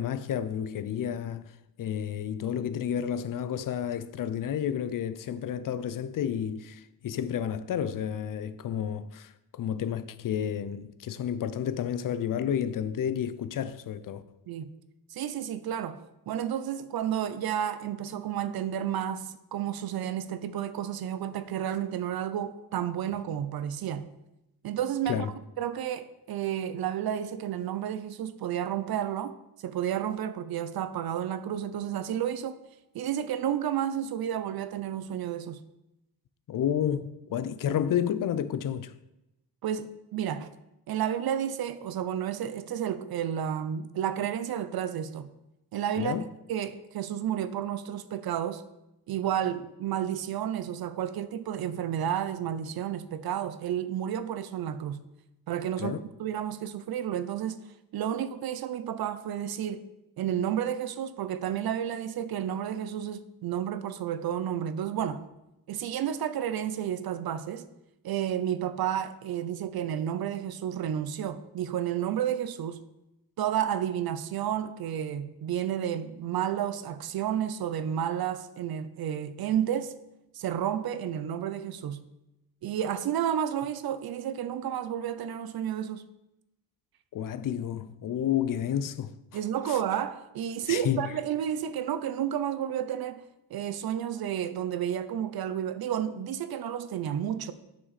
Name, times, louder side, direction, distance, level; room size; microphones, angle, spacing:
voice 1, 0.0-1.5 1.8-14.2 25.1-25.3 36.5-38.9 46.0-46.2 55.8-56.0 87.1-89.1 89.7-89.8 90.7-91.1, left 9 dB, 60° left, 0.5 m, -31 dB
voice 2, 15.1-24.0 24.6-25.3 25.6-32.6 32.9-35.6 39.6-40.5 40.9-45.3 45.7-46.2 46.5-48.6 49.1-55.0 55.5-57.6 57.9-59.8 60.2-65.2 65.7-67.7 68.0-72.8 73.4-79.9 80.3-82.0 82.6-86.1 89.3-93.2 93.5-97.5, right 10 dB, 70° right, 0.6 m, -31 dB
7.4 x 6.1 x 4.1 m
wide cardioid pair, 135°, 38 cm